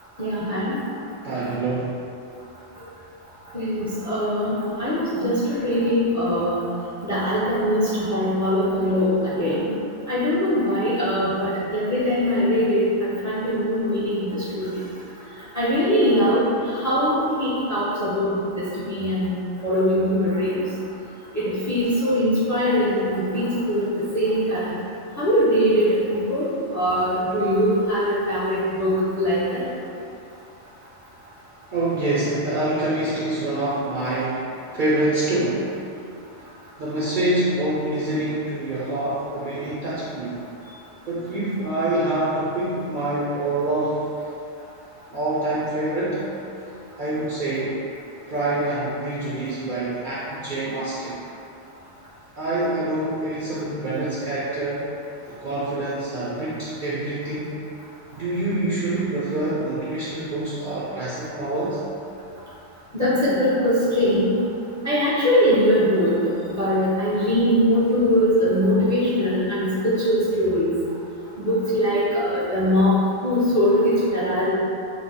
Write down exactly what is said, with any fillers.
Yeah, hi. Hi, hello. Yes, uh, I was just reading uh, The Alchemist by Paulo Coelho again. I don't know why, uh, but every time I read it, I find a new meaning in the story. I really love how he talks about destiny and following your dreams. It feels so inspiring and peaceful at the same time. Have you read it before, or do you have a favorite book like that? Oh, yes, The Alchemist is one of my favorites too. The message about listening to your heart really touched me. But if I had to pick my all all time favorite, I would say Pride and Prejudice by A- Jane Austen. I adore Elizabeth Bennet's character, her confidence, her wit, everything. Do you usually prefer motivational books or classic novels? That's a good question. I actually enjoy both, but I lean more towards uh, motivational and spiritual stories. Books like uh, The Monk Who Sold His Ferrari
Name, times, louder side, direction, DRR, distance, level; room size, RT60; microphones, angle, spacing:
voice 1, 0.2-0.8 3.5-6.6 7.0-9.7 10.1-14.8 15.5-19.4 19.6-20.7 21.3-23.9 24.1-24.7 25.2-29.6 62.9-64.4 64.8-70.7 71.4-73.0 73.2-74.5, equal, 20° left, -10 dB, 0.5 m, -21 dB
voice 2, 1.2-2.0 31.7-35.8 36.8-40.4 41.1-44.1 45.1-46.2 47.0-47.8 48.3-51.2 52.4-54.9 55.4-57.6 58.1-61.8, right 2 dB, 55° right, -9 dB, 0.6 m, -26 dB
3.3 x 2.1 x 3.9 m, 2.6 s
omnidirectional pair, 1.2 m